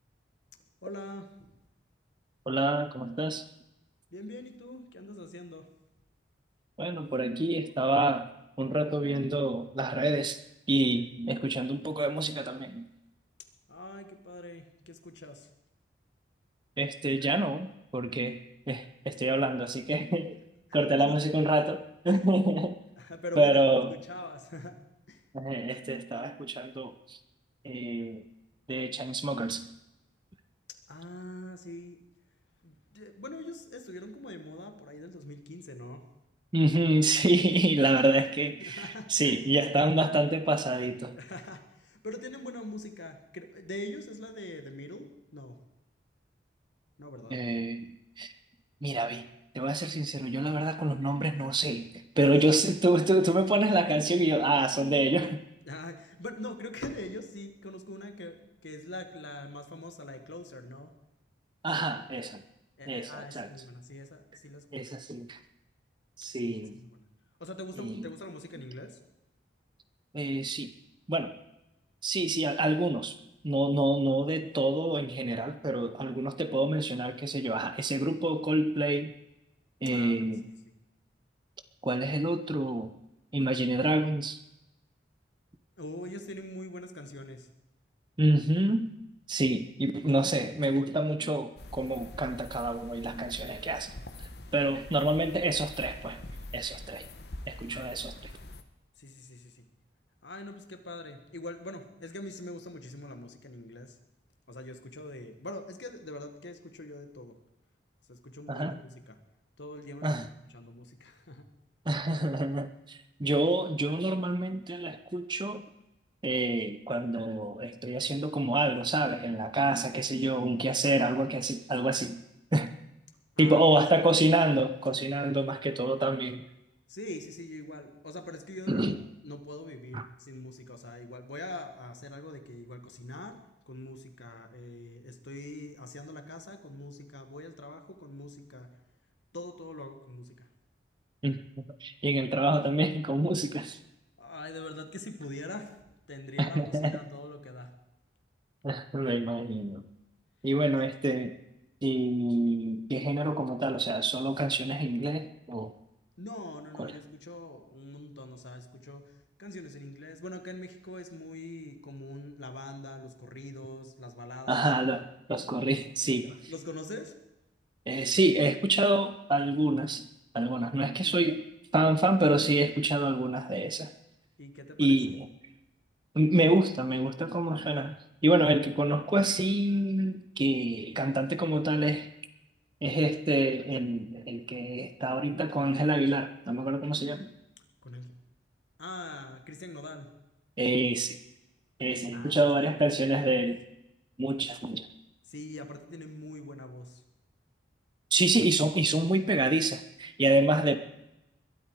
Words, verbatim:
Hola, Hola, ¿cómo estás? bien, bien, ¿y tú? ¿Qué andas haciendo? Bueno, por aquí estaba un rato viendo las redes y escuchando un poco de música también. Ay, qué padre, ¿qué escuchas? Este, ya no, porque eh, estoy hablando, así que corté la música un rato. Pero ¿qué tanto Pero escuchabas? eh, este, estaba escuchando eh, de Chainsmokers. Ah, sí. De- Bueno, ellos estuvieron como de moda por ahí del dos mil quince, ¿no? Ujú, sí, la verdad es que sí, ya están bastante pasaditos. Pero tienen buena música. Cre- ¿De ellos es la de The Middle? No, no, ¿verdad? Eh, Mira, Vi, te voy a ser sincero, yo la verdad con los nombres no sé, pero yo sé, tú, tú, tú me pones la canción y yo, ah, son de ellos. Ay, bueno, no, creo que de ellos sí conozco una que, que es la, la más famosa, la de Closer, ¿no? Ajá, esa, Eh, eh, esa, ah, esa es muy exacto, buena, sí, esa sí la esa escucho. sí, Sí, es muy sí, buena. O sea, ¿te gusta, te y, gusta la música en inglés? eh, sí, bueno, sí, sí, a- algunos, no, no, no de todo en general, pero algunos te puedo mencionar, qué sé yo, ajá, ese grupo Coldplay, Ah, sí, eh, sí. ¿cuál es el otro? Imagine Dragons. Oh, ellos tienen muy buenas canciones. Ujú. Sí, y no sé, me gusta mucho cómo canta cada uno y las canciones que hace. Pero normalmente esos tres, pues, esos tres. Escucho de esos tres. Sí, sí, sí, sí, sí. Ay, no, pues qué padre. Igual, bueno, es que a mí sí me gusta muchísimo la música en inglés. O sea, yo escucho de... Bueno, es que de, de verdad que escucho yo de todo. O sea, escucho un buen de Ajá. música. Todo el día me la paso escuchando música. Yo, yo normalmente la escucho eh, cuando estoy haciendo como algo, ¿sabes? En la casa, qué sé yo, un quehacer, algo que así, algo así. Tipo, Ah, o ok, hasta sí. cocinando, cocinando más que todo también. Sí, sí, sí, yo igual. O sea, pero es que yo de verdad no puedo vivir sin música. O sea, igual voy a, a hacer algo de que igual cocinar con música. Eh, estoy haciendo la casa con música. Voy al trabajo con música. Todo, todo lo hago con música. Y en el trabajo también con música. Ay, de verdad que si pudiera, tendría la bocina a todo lo que da. Me imagino. Y bueno, este, ¿y qué género como tal? O sea, ¿solo canciones en inglés o No, no, no, cuál? yo escucho un montón, o sea, escucho canciones en inglés. Bueno, acá en México es muy común la banda, los corridos, las baladas. Ajá, lo- los corrí, sí. ¿Los conoces? Eh, sí, he escuchado algunas, algunas. No es que soy fan, fan, pero sí he escuchado algunas de esas. ¿Y qué te parecen? Y me gusta, me gusta cómo suena. Y bueno, el que conozco así, que cantante como tal es, es este, el, el que está ahorita con Ángel Aguilar. No me acuerdo cómo se llama. Con él. Ah, Cristian Nodal. Ese, ese. He Ah, escuchado sí. varias canciones de él. Muchas, muchas. Sí, aparte tiene muy buena voz. Sí, sí, y son, y son muy pegadizas. Y además de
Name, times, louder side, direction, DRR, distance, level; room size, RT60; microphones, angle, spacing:
voice 1, 0.8-1.3 4.1-5.7 13.7-15.5 21.0-21.2 22.1-22.2 23.0-24.8 25.1-25.2 30.9-32.0 32.6-36.1 38.6-39.4 41.2-45.6 47.0-47.4 52.2-52.6 55.7-60.9 61.8-62.1 62.8-65.0 66.4-67.0 67.4-69.0 79.9-80.5 85.8-87.5 97.7-97.9 99.0-99.7 100.2-104.0 104.5-107.3 108.1-109.2 109.6-110.2 110.5-111.5 123.4-123.6 126.9-129.0 129.2-133.4 133.7-138.7 139.3-140.5 144.2-145.8 146.1-147.7 156.2-159.1 159.4-164.7 166.3-167.2 171.0-171.2 174.4-175.0 187.8-188.1 188.8-190.1 192.1-192.8 195.3-197.0, left 1 dB, 80° left, 7 dB, 1.8 m, -43 dB
voice 2, 2.5-3.4 6.8-8.3 8.6-10.4 10.7-12.8 16.8-17.7 17.9-18.4 18.7-20.4 20.7-22.8 23.4-23.9 25.3-27.2 27.6-28.2 28.7-29.7 36.5-41.2 47.3-48.3 48.8-49.3 49.5-51.9 52.2-55.4 61.6-62.4 62.9-63.5 64.7-65.4 66.2-66.8 67.8-68.0 70.1-70.7 71.1-71.3 72.0-73.1 73.4-79.1 79.8-80.4 81.8-82.9 83.3-84.4 88.2-88.9 89.3-93.9 94.5-96.2 96.5-97.1 97.5-98.3 108.5-108.7 110.0-110.3 111.9-115.6 116.2-122.2 122.5-122.7 123.4-126.4 128.7-129.0 129.9-130.0 141.2-141.4 141.8-143.8 146.4-147.0 148.6-149.8 150.4-151.3 151.8-155.7 156.8-156.9 164.5-166.3 167.9-170.0 170.3-171.4 171.7-173.9 174.8-175.3 176.1-178.0 178.2-182.1 182.8-187.3 190.6-191.2 191.8-193.6 194.2-194.9 198.1-200.8, right 1 dB, 25° right, 12 dB, 0.8 m, -27 dB
sound 1, 91.6-98.6, left 1 dB, 60° left, 1.2 m, -45 dB
21.5 x 12.5 x 4.8 m, 0.89 s
head